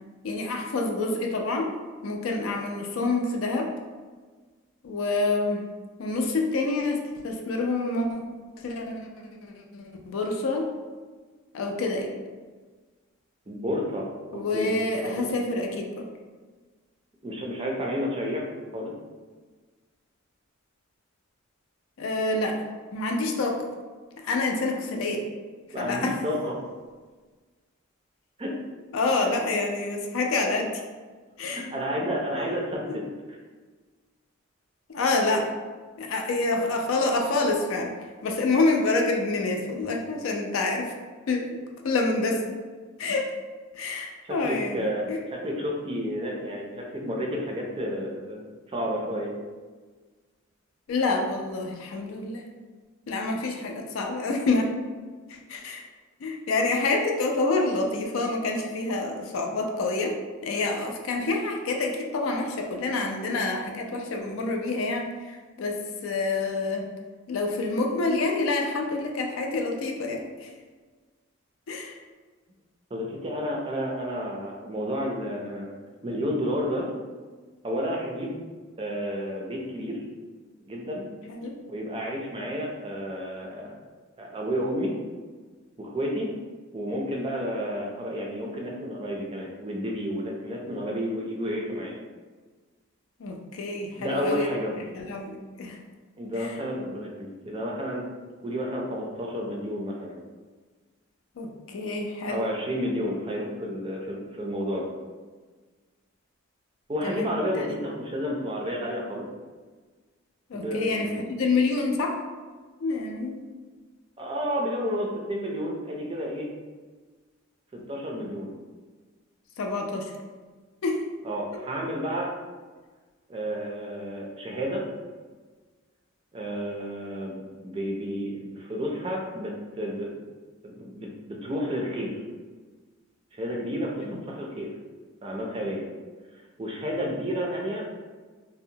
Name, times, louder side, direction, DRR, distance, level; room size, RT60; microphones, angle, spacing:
voice 1, 0.2-1.7 2.0-3.7 4.8-5.7 6.0-8.2 8.6-9.1 9.4-10.7 11.5-12.1 14.3-16.1 22.0-22.6 22.9-23.7 24.2-25.3 25.8-26.1 28.9-30.7 31.4-31.6 32.9-33.0 34.9-35.5 36.0-37.9 38.2-40.9 41.3-41.6 41.8-42.4 43.0-43.3 43.7-45.2 50.9-52.5 53.1-54.7 55.3-55.9 56.2-66.9 67.3-70.5 71.7-72.0 81.3-81.5 93.2-94.6 94.9-95.8 96.4-96.5 101.4-102.4 107.0-107.3 107.6-107.8 110.5-112.1 112.8-113.5 119.6-120.1 120.8-121.0 134.0-134.2, left 3 dB, 75° left, 2 dB, 0.4 m, -27 dB
voice 2, 13.5-14.0 14.3-14.7 15.1-15.3 17.2-18.5 18.7-18.9 25.7-26.5 28.4-28.5 31.5-33.0 44.2-48.4 48.7-49.3 72.9-75.7 76.0-76.9 77.6-78.4 78.8-80.0 80.6-81.1 81.7-83.7 84.2-84.9 85.8-86.3 86.7-91.9 94.0-94.8 96.2-98.0 98.4-100.2 102.3-104.9 106.9-109.3 110.5-111.3 114.2-116.5 117.9-118.5 121.2-122.3 123.3-124.8 126.3-130.2 130.6-132.2 133.3-134.7 135.2-135.8 136.3-137.9, equal, 25° right, -1 dB, 0.4 m, -31 dB
2.7 x 2.1 x 2.7 m, 1.4 s
head